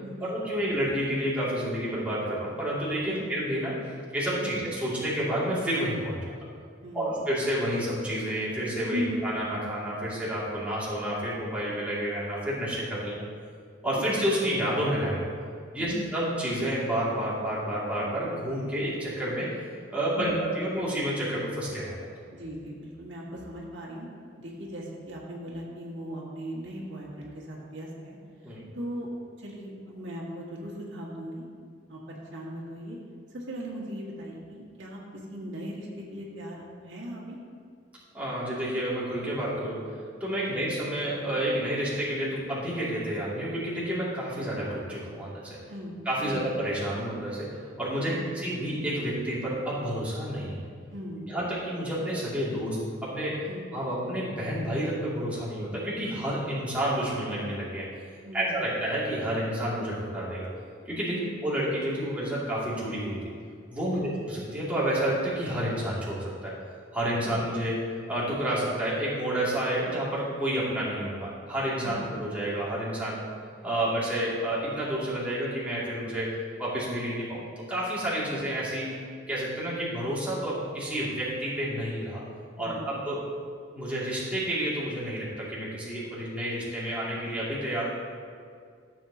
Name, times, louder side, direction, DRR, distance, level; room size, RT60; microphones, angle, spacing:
voice 1, 0.2-3.8 4.1-6.3 6.9-13.3 13.8-15.3 15.7-19.6 19.9-22.1 28.4-28.7 38.1-45.6 46.1-47.5 47.8-50.7 51.3-53.4 53.7-57.9 58.3-60.5 60.9-63.2 63.7-66.5 66.9-73.2 73.6-79.0 79.3-82.2 82.6-83.3 83.7-87.9, right 1 dB, 10° right, -9 dB, 2.4 m, -30 dB
voice 2, 6.8-7.2 8.9-9.2 13.9-14.1 15.8-16.0 20.1-20.4 22.3-24.1 24.4-28.2 28.5-29.1 29.4-31.5 31.9-33.0 33.3-37.4 40.4-40.6 45.7-46.0 46.2-46.5 48.1-48.3 50.9-51.4 53.5-53.6 58.3-58.7 61.1-61.3 63.9-64.1 67.2-67.5 71.8-72.1 78.2-78.3 82.6-83.0, equal, 85° right, -4 dB, 1.9 m, -38 dB
14.0 x 7.6 x 2.8 m, 2.2 s
head